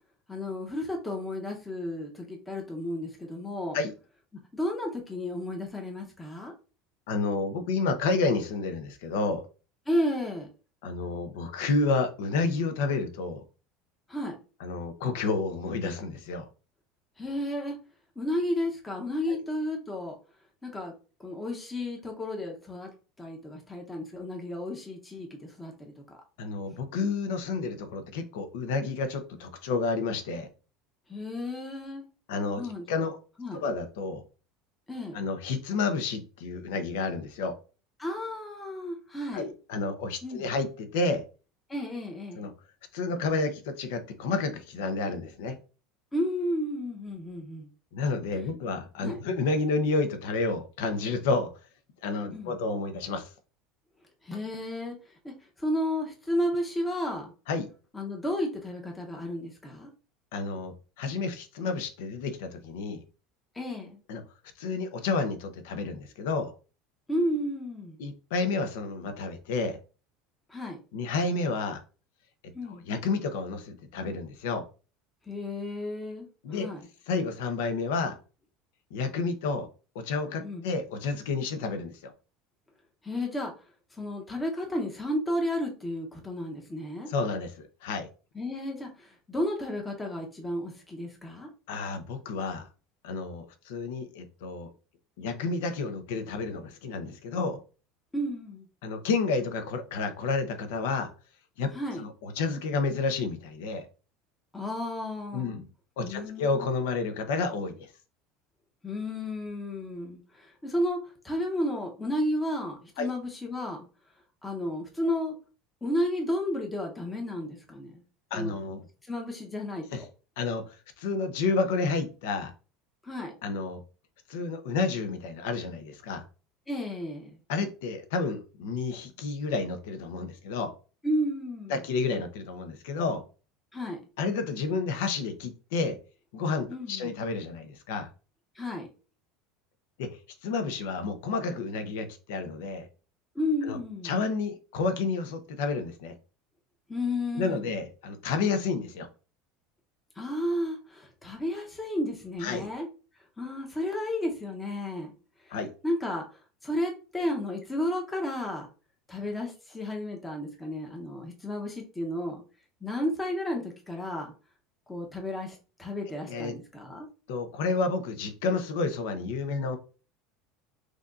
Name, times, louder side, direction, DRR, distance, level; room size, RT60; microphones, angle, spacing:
voice 1, 0.3-3.8 4.5-6.5 9.9-10.5 14.1-14.3 17.2-17.8 18.2-20.1 20.6-20.9 21.2-22.9 23.2-25.9 31.1-32.0 32.6-33.0 33.4-33.6 34.9-35.1 38.0-39.5 40.2-40.5 41.7-42.5 46.1-47.7 49.0-49.2 52.3-52.6 54.2-55.0 55.2-55.3 55.6-57.3 57.9-59.9 63.6-64.0 67.1-68.0 70.5-70.8 72.5-72.8 75.3-76.3 76.5-76.8 80.4-80.7 83.0-83.5 84.0-87.1 88.3-91.5 98.1-98.6 101.7-102.0 104.5-105.6 106.0-106.7 108.8-113.8 114.4-115.3 115.8-117.9 118.3-118.6 119.1-120.0 123.0-123.3 126.7-127.3 131.0-131.8 133.7-134.0 136.7-137.1 138.6-138.9 143.4-144.1 146.9-147.7 150.2-152.9 153.4-155.1 155.5-155.6 155.8-156.2 156.6-158.7 159.1-162.4 162.8-164.3 164.9-167.1, left 1 dB, 10° left, 1 dB, 0.8 m, -32 dB
voice 2, 7.1-9.4 10.8-13.4 14.6-16.5 19.3-19.4 26.4-30.5 32.3-32.6 32.9-33.2 33.5-34.2 35.1-37.5 39.3-41.2 42.3-42.5 42.9-45.6 47.9-51.5 52.0-53.3 57.5-57.7 60.3-63.0 64.1-64.2 64.6-66.5 68.0-69.8 70.9-71.8 72.6-74.6 76.4-76.7 77.1-78.2 78.9-79.7 79.9-82.1 87.1-88.1 91.7-92.7 93.0-94.7 95.2-97.6 98.8-101.1 101.6-101.7 102.0-103.9 105.3-105.6 106.0-107.9 113.0-113.1 118.3-118.8 119.9-120.0 120.4-122.5 123.4-123.8 124.3-126.2 127.5-130.7 131.7-133.2 134.2-136.0 136.3-138.1 140.0-140.2 140.4-142.9 143.6-143.8 144.0-146.1 147.3-149.1 152.4-152.6 155.5-155.7 166.3-166.5 167.3-169.8, left 4 dB, 85° left, 8 dB, 0.8 m, -30 dB
6.2 x 2.8 x 2.4 m, 0.35 s
cardioid pair, 155°, 0 cm